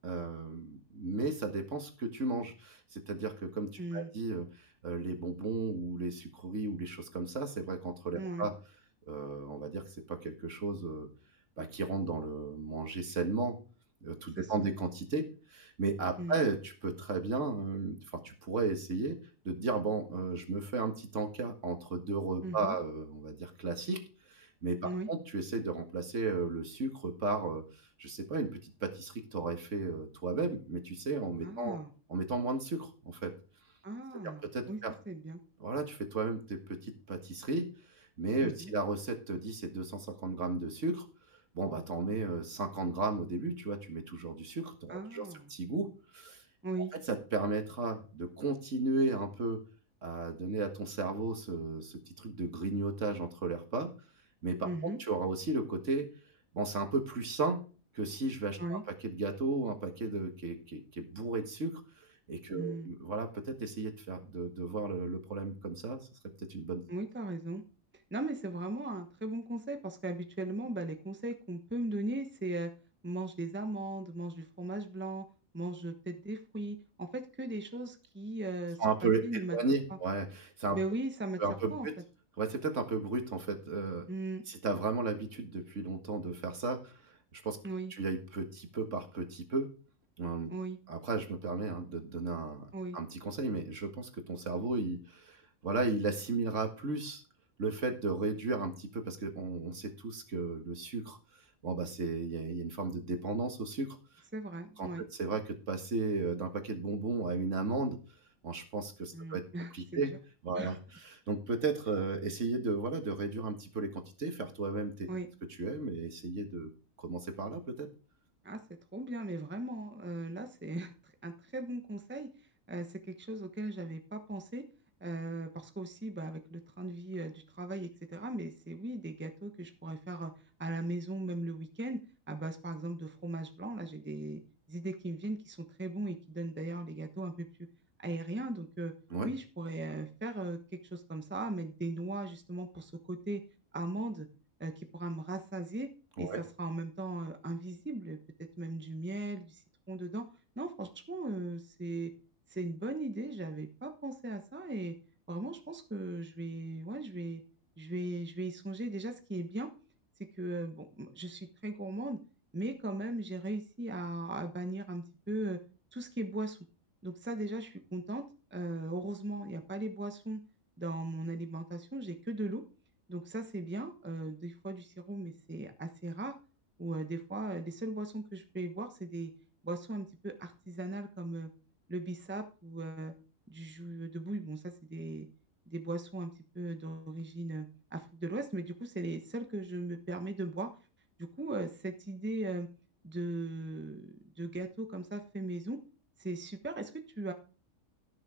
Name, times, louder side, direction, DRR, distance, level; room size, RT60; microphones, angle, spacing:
voice 1, 0.0-8.5 9.1-11.1 11.6-13.6 14.0-19.2 19.5-24.0 24.3-27.6 28.0-31.8 32.1-33.3 34.2-34.9 35.6-37.7 38.0-41.0 41.5-45.9 46.1-46.4 46.9-49.6 50.0-53.9 54.4-56.1 56.5-57.6 57.9-61.8 62.3-66.0 66.4-66.8 78.8-80.8 81.4-81.9 82.4-84.1 84.5-86.9 87.3-87.6 87.9-89.7 90.2-90.5 90.9-97.2 97.6-101.2 101.6-104.0 104.8-108.0 108.4-109.4 109.7-110.1 110.4-110.8 111.0-115.1 115.6-116.7 117.0-117.9 139.1-139.3 146.2-146.4, right 3 dB, 60° right, 6 dB, 1.9 m, -34 dB
voice 2, 3.8-4.1 8.2-8.5 14.4-14.7 16.2-16.4 22.4-22.8 24.8-25.1 31.4-31.9 33.8-34.8 35.1-35.4 38.4-38.7 44.9-45.5 46.6-46.9 54.6-55.0 58.6-58.8 62.5-62.9 66.9-67.6 68.1-72.7 73.0-75.2 75.5-78.8 79.2-79.6 80.7-81.4 81.7-81.9 84.1-84.4 87.6-87.9 90.5-90.8 92.7-93.0 104.3-105.0 109.1-110.2 110.5-110.8 115.1-115.3 118.4-118.6 118.9-122.3 122.7-124.6 125.0-130.3 130.6-132.0 132.3-134.4 134.7-137.5 138.0-138.9 139.2-140.6 140.9-143.4 143.7-144.3 144.6-145.9 146.2-148.2 148.6-149.6 149.9-150.3 150.6-152.1 152.5-154.9 155.3-157.4 157.8-159.7 160.4-162.2 162.5-165.6 165.9-166.6 167.0-168.3 168.5-170.4 170.8-172.6 173.1-176.4 176.8-179.3 179.6-181.5 181.9-183.1 183.5-185.3 185.7-190.7 191.4-192.7 193.0-195.8 196.2-197.3, right 2 dB, 10° right, 7 dB, 1.1 m, -38 dB
13.5 x 6.6 x 4.9 m, 0.35 s
omnidirectional pair, 1.4 m